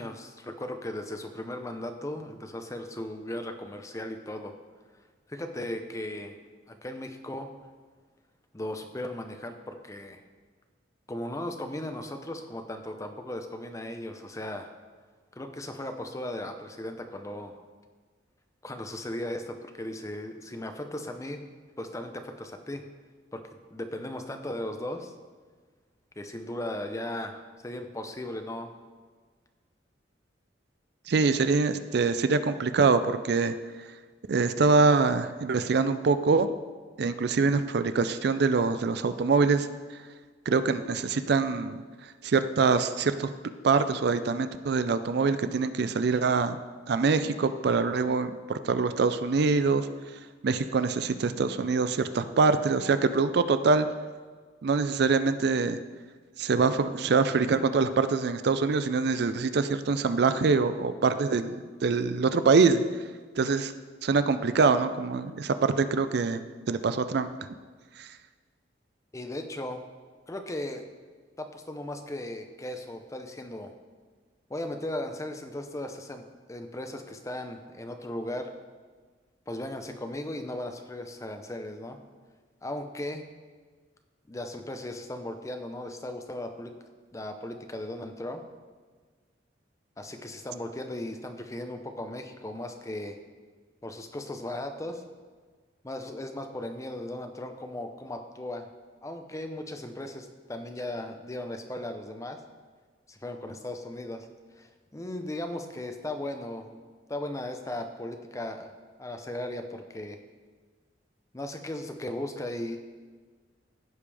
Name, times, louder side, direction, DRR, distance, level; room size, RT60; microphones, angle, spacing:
voice 1, 0.0-4.5 5.3-6.3 6.7-7.5 8.5-10.2 11.1-14.7 15.4-17.6 18.6-21.4 21.8-22.8 23.3-23.4 23.7-25.1 26.2-28.7 69.1-69.8 70.3-70.8 71.4-73.7 74.5-76.2 76.5-78.5 79.5-82.0 82.6-83.2 84.3-86.7 87.1-88.4 90.0-93.2 93.8-95.0 95.8-98.7 99.0-102.4 103.1-104.3 104.5-106.8 107.1-108.7 109.0-110.2 111.3-112.8, left 1 dB, 15° left, 6 dB, 0.6 m, -37 dB
voice 2, 31.1-33.5 34.3-36.5 37.0-39.7 40.5-41.8 42.2-43.3 43.6-46.6 46.9-49.9 50.4-53.9 54.6-55.8 56.4-62.8 63.4-63.7 64.0-67.3 68.0-68.1, right 4 dB, 60° right, 11 dB, 0.4 m, -24 dB
15.0 x 5.2 x 3.4 m, 1.5 s
head